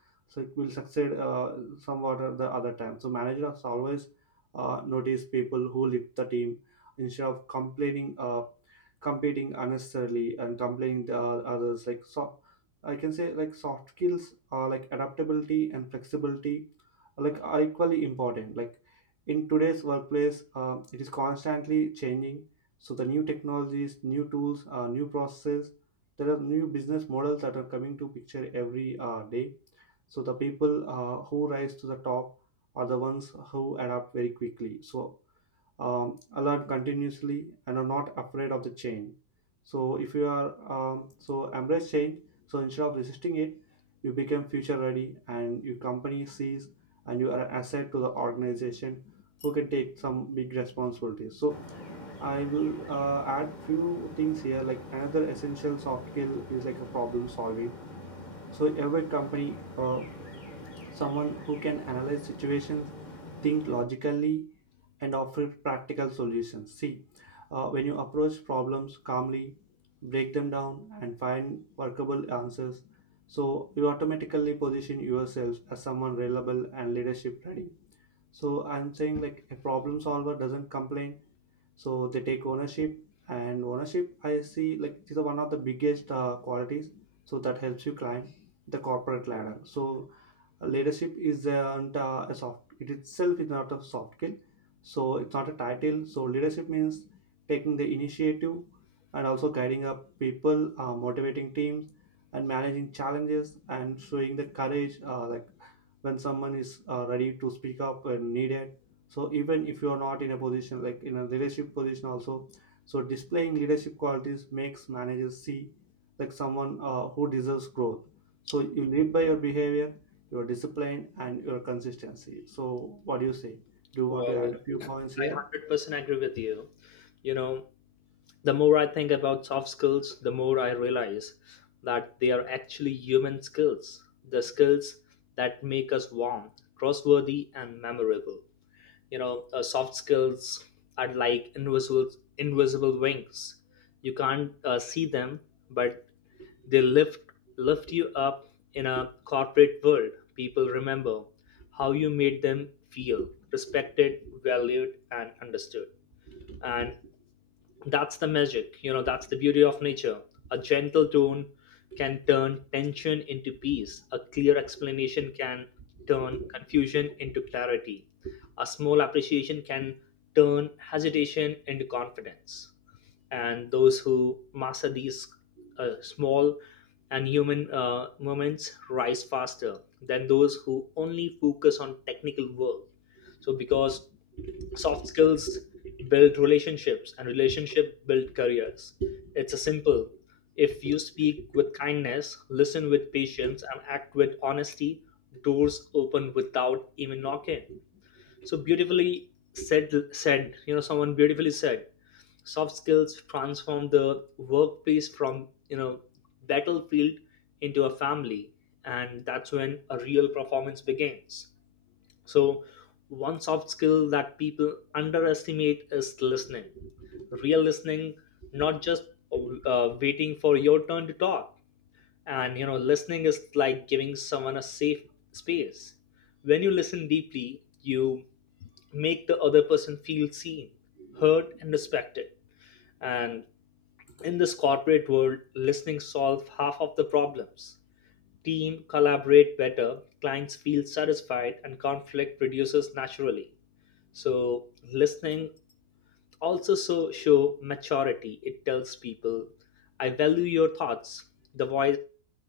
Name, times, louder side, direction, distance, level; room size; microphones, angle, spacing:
voice 1, 0.4-4.0 4.5-6.5 7.0-12.3 12.8-16.6 17.2-18.7 19.3-22.4 22.8-25.7 26.2-29.5 30.1-32.3 32.7-35.1 35.8-39.1 39.7-42.2 42.5-43.5 44.0-46.7 47.1-49.0 49.4-51.6 52.2-57.7 58.5-60.1 60.9-62.9 63.4-64.5 65.0-69.5 70.0-72.8 73.3-77.7 78.3-79.3 79.6-81.1 81.8-83.0 83.3-86.9 87.3-88.3 88.7-90.3 90.6-94.4 94.8-97.0 97.5-98.6 99.1-101.8 102.3-105.7 106.0-108.7 109.2-112.4 112.9-115.7 116.2-118.0 118.4-119.9 120.3-123.6 123.9-125.4 149.0-149.1 153.0-153.3 153.7-153.8 156.3-156.9 161.9-162.0 166.0-166.1 166.3-166.5 166.7-166.8 168.2-168.3 175.6-175.9 184.4-184.9 185.2-185.3 185.8-186.1 189.0-189.3 190.9-191.0 193.4-193.5 197.2-197.8 198.4-198.5 199.6-199.7 208.9-209.0 216.8-217.5 218.5-218.6 231.0-231.2, right 4 dB, 75° right, 0.4 m, -31 dB
sound 1, 51.5-63.8, left 1 dB, 25° left, 1.8 m, -44 dB
voice 2, 124.1-124.5 124.8-124.9 125.2-127.6 128.4-131.6 131.8-134.0 134.3-134.9 135.4-136.5 136.8-138.4 139.1-140.6 141.0-143.5 144.0-145.4 145.7-146.0 146.7-147.2 147.6-148.4 148.7-150.1 150.4-151.2 151.7-152.7 152.9-153.2 153.5-155.9 156.6-156.9 157.9-160.2 160.5-161.5 162.0-165.7 166.1-166.4 166.7-168.0 168.6-169.9 170.4-172.7 173.3-175.3 175.8-176.7 177.1-179.8 180.1-182.8 183.5-184.0 184.7-185.6 186.0-188.9 189.4-190.1 190.6-195.0 195.4-197.6 198.5-199.2 199.5-201.8 202.5-206.0 206.5-207.2 207.6-208.5 208.8-211.4 212.3-212.8 213.1-216.7 217.3-218.1 218.5-219.1 219.3-221.5 222.3-225.0 225.5-225.9 226.4-227.6 227.8-228.2 228.9-230.7 231.2-232.3 232.6-232.7 233.0-233.4 234.2-237.7 238.4-243.4 244.1-245.5 246.4-249.5 250.0-251.2 251.5-252.0, left 9 dB, 75° left, 0.9 m, -27 dB
14.0 x 5.5 x 2.5 m
omnidirectional pair, 2.0 m